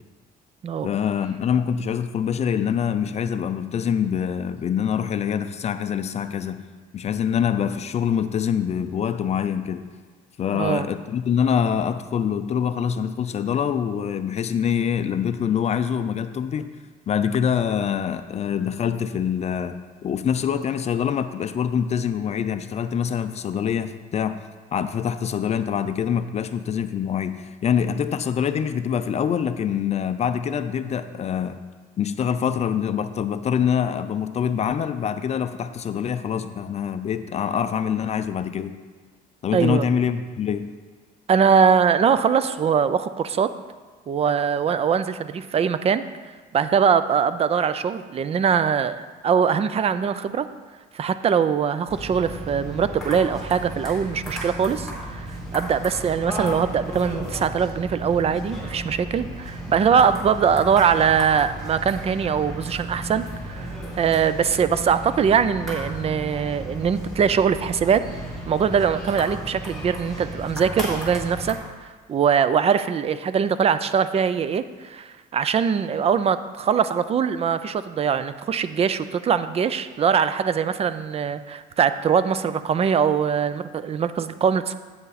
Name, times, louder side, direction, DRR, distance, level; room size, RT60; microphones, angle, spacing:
voice 1, 0.8-6.6 6.9-9.9 10.4-16.7 17.1-24.4 24.7-31.6 32.0-38.8 39.4-40.7, left 8 dB, 40° left, 10 dB, 0.5 m, -25 dB
voice 2, 10.5-10.9 39.5-39.8 41.3-43.5 44.1-46.1 46.5-50.5 50.9-63.7 64.0-68.0 68.5-71.6 71.8-84.8, right 7 dB, 35° right, 13 dB, 0.5 m, -22 dB
sound 1, 51.9-71.6, right 1 dB, ahead, 3.2 m, -34 dB
8.7 x 8.1 x 4.1 m, 1.4 s
cardioid pair, 110°, 17 cm